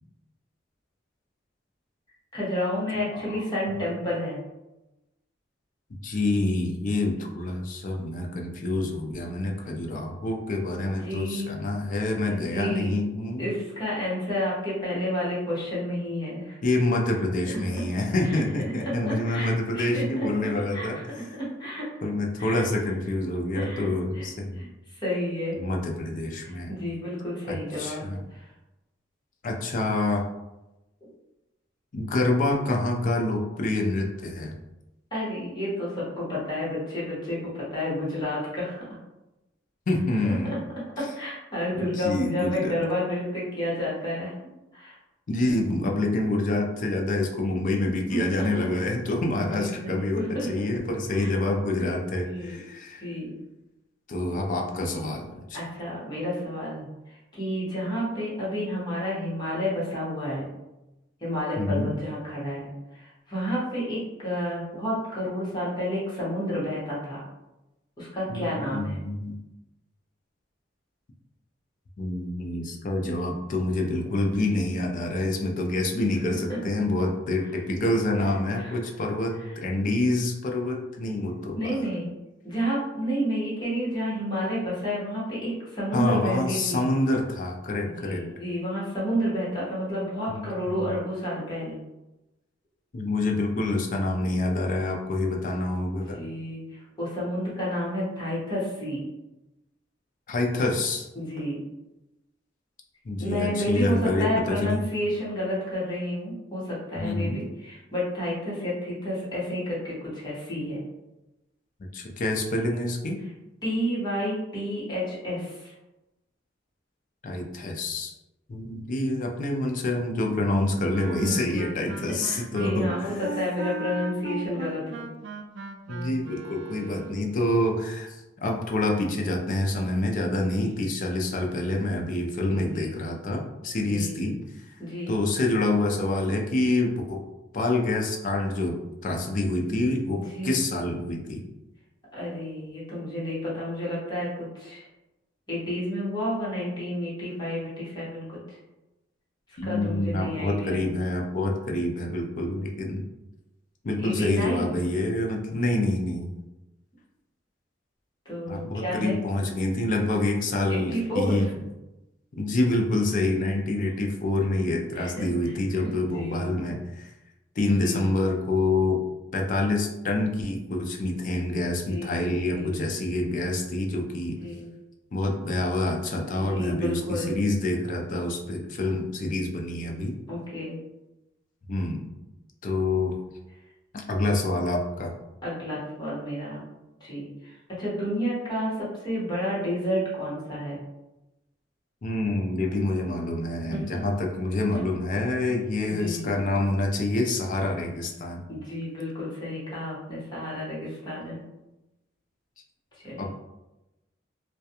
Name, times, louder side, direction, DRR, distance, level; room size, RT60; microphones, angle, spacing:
voice 1, 2.3-4.4 11.0-11.5 12.3-12.9 13.4-16.6 17.8-17.9 18.2-18.4 18.8-20.3 20.7-20.9 21.2-21.9 22.4-22.7 23.5-23.9 24.1-24.3 24.5-25.6 26.4-28.0 28.3-28.5 35.1-39.0 41.0-44.3 44.7-45.0 48.1-48.2 49.4-50.5 51.1-51.3 51.8-51.9 52.2-52.6 53.0-53.3 55.5-60.5 61.2-67.2 68.0-69.0 76.5-76.6 78.6-78.7 79.4-79.5 81.5-82.1 82.4-86.9 88.0-91.8 96.1-99.0 101.1-101.6 103.2-110.8 113.6-115.7 121.2-121.8 122.2-125.1 130.6-130.8 132.5-133.0 133.8-134.2 134.8-135.1 140.3-140.5 142.1-144.9 145.5-148.6 149.5-150.9 154.0-154.9 158.2-159.2 160.7-161.5 164.9-165.5 166.0-166.5 167.8-168.1 171.8-172.8 174.3-174.7 176.3-177.4 180.3-180.8 185.4-186.6 187.0-190.8 193.7-194.0 194.7-194.8 195.9-196.3 198.5-201.4 202.9-203.3, equal, 25° left, -8 dB, 1.0 m, -30 dB
voice 2, 5.9-13.4 16.6-21.0 22.0-24.6 25.6-26.7 27.5-28.2 29.4-30.2 31.9-34.6 39.9-40.6 41.8-42.8 45.3-53.0 54.1-55.6 61.6-61.9 68.3-69.4 72.0-81.8 85.9-88.2 90.3-90.8 92.9-96.2 100.3-101.1 103.0-104.8 107.0-107.4 111.9-113.2 117.2-118.1 118.5-123.2 125.9-134.4 135.1-137.2 137.5-141.4 149.6-153.0 153.8-156.3 158.5-161.5 162.4-167.1 167.6-169.0 169.3-174.4 175.1-180.2 181.7-182.1 182.6-183.2 183.9-185.1 192.0-198.5 203.2-203.3, left 2 dB, 45° left, 1 dB, 0.4 m, -27 dB
Wind instrument woodwind instrument, 120.9-127.3, right 3 dB, 70° right, 0.3 m, -37 dB
2.3 x 2.2 x 2.8 m, 0.97 s
head